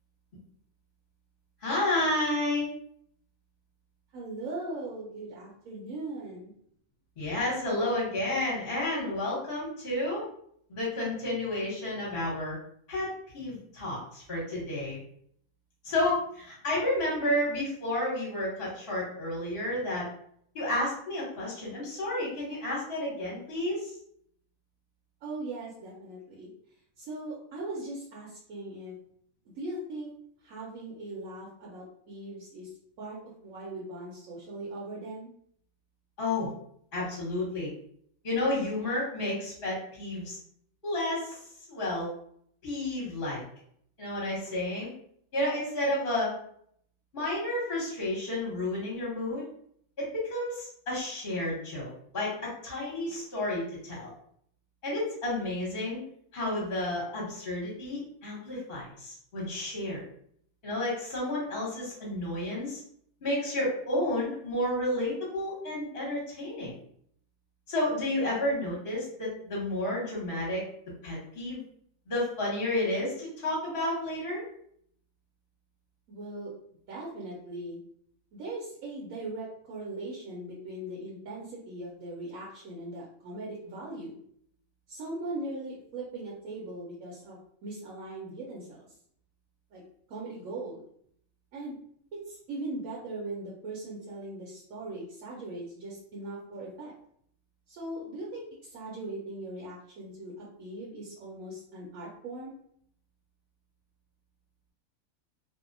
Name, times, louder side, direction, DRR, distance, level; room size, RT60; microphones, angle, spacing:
voice 1, 1.6-2.7 7.2-10.2 10.7-12.5 12.9-13.1 13.3-15.0 15.8-20.1 20.5-23.9 36.2-36.5 36.9-37.7 38.2-40.4 40.8-41.4 41.7-42.1 42.6-43.4 44.0-44.9 45.3-46.3 47.1-49.4 50.0-54.1 54.8-56.0 56.3-60.0 60.6-62.8 63.2-66.7 67.7-70.6 71.0-71.6 72.1-74.4, left 1 dB, 45° left, -5 dB, 1.0 m, -31 dB
voice 2, 4.1-6.5 25.2-26.5 27.0-28.9 29.6-30.1 30.4-32.7 33.0-35.3 76.1-76.5 76.9-77.8 78.3-84.2 84.9-87.4 87.6-88.9 89.7-89.8 90.1-90.8 91.5-91.7 92.3-96.9 97.7-102.5, right 2 dB, 70° right, -4 dB, 1.0 m, -39 dB
2.6 x 2.1 x 2.5 m, 0.66 s
omnidirectional pair, 1.5 m